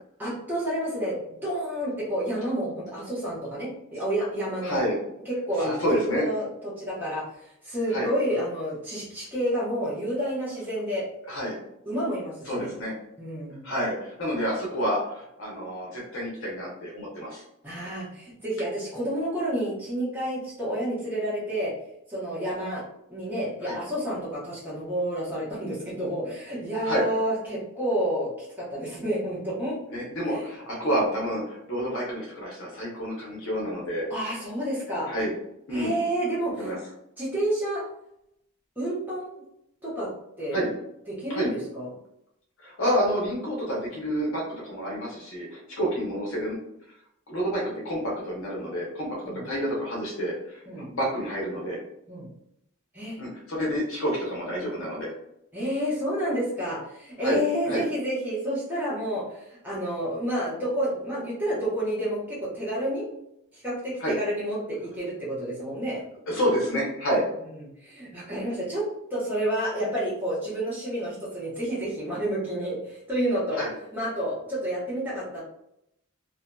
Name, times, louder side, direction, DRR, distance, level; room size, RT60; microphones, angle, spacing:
voice 1, 0.2-1.2 1.4-4.8 5.2-5.8 6.1-7.2 7.6-11.0 11.8-12.7 13.2-13.6 17.6-21.7 22.1-22.8 23.1-29.8 30.2-30.4 34.1-35.1 35.7-36.8 37.2-37.8 38.8-39.3 39.8-40.1 40.4-40.6 41.1-41.9 49.2-49.4 50.7-50.9 52.1-52.3 52.9-53.3 55.5-63.0 63.5-66.0 67.5-68.8 69.1-73.6 73.9-75.4, right 1 dB, 10° right, -8 dB, 0.9 m, -29 dB
voice 2, 4.6-5.0 5.6-6.2 7.9-8.1 11.3-11.6 12.5-12.9 13.6-17.4 23.6-23.8 26.8-27.1 29.9-34.0 35.1-35.3 35.7-35.9 36.6-36.7 40.5-40.7 41.3-41.5 42.6-46.6 47.3-49.1 49.4-50.6 50.9-51.8 53.2-55.1 57.2-57.4 57.7-57.8 64.0-64.1 66.3-67.2 73.6-73.7, equal, 65° left, -3 dB, 0.8 m, -28 dB
2.7 x 2.6 x 2.2 m, 0.81 s
head